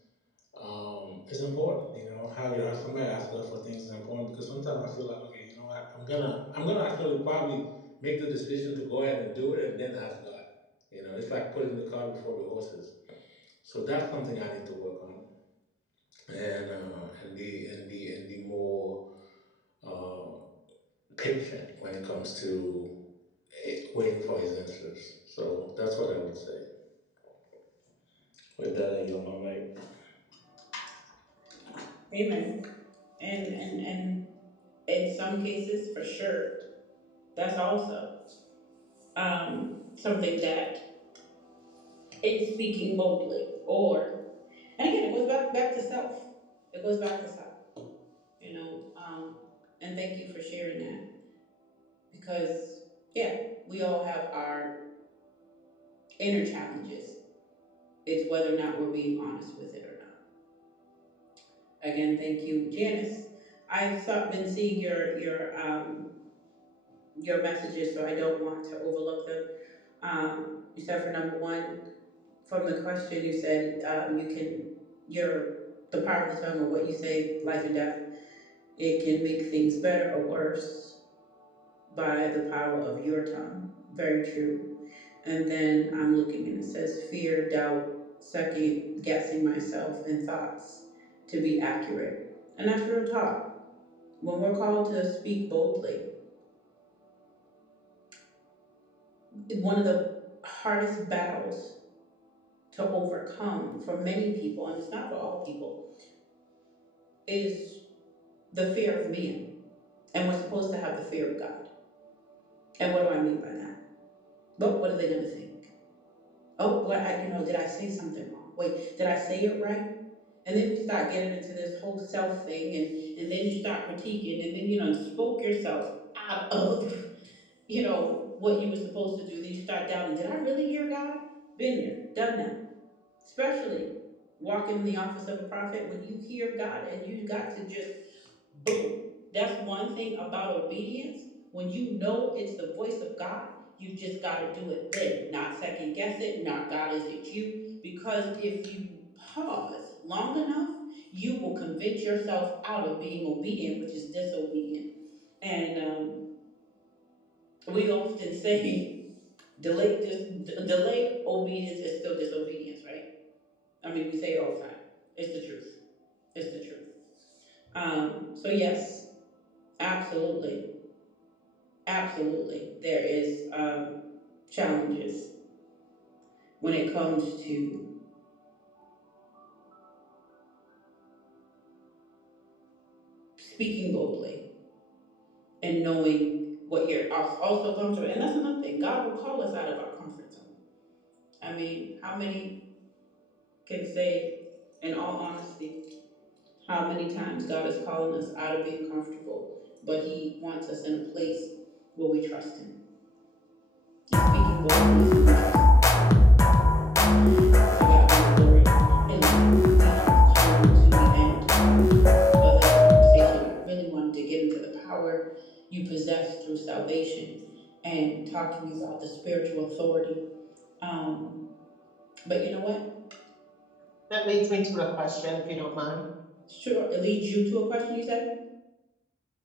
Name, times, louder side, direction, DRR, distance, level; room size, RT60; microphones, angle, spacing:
voice 1, 0.5-7.6 8.0-10.4 10.9-12.9 13.3-15.3 16.3-19.0 19.8-20.4 21.2-22.9 23.5-26.6 28.6-30.1 30.7-30.9 31.7-31.9, equal, 85° left, -3 dB, 2.0 m, -34 dB
voice 2, 31.4-31.7 32.1-34.2 34.9-36.4 37.3-38.0 38.5-46.1 46.7-47.5 48.4-49.4 49.8-51.0 52.2-52.8 53.1-53.3 53.7-54.7 56.2-57.1 58.1-60.1 61.8-66.0 67.1-71.8 72.5-74.6 75.1-75.5 75.9-81.0 81.3-83.6 83.9-87.8 88.2-96.0 99.3-100.0 100.4-101.7 102.7-105.7 106.0-106.1 107.3-107.8 108.5-109.4 110.1-111.7 112.0-112.4 112.7-115.9 116.4-119.8 120.4-125.9 126.1-127.4 127.7-131.2 131.6-132.5 133.4-133.9 134.4-138.3 138.5-139.0 139.3-141.1 141.5-143.5 143.8-147.5 147.8-154.8 155.4-156.2 157.7-158.8 159.6-163.0 163.8-164.7 165.2-165.7 166.3-166.8 167.5-169.0 169.8-170.6 171.9-173.9 174.5-175.3 176.6-177.8 179.1-179.9 181.2-181.3 181.6-181.7 183.4-184.4 185.6-186.3 186.6-190.5 191.4-192.5 193.7-194.3 194.8-195.7 196.6-199.5 199.8-201.5 201.9-202.7 204.1-205.9 207.1-224.1 225.6-225.7 226.4-228.3, right 1 dB, 25° right, -4 dB, 2.1 m, -31 dB
sound 1, 204.1-213.6, left 1 dB, 15° left, 0.4 m, -18 dB
voice 3, 224.1-226.0, right 1 dB, 10° right, -3 dB, 1.5 m, -28 dB
6.0 x 5.8 x 3.1 m, 0.96 s
head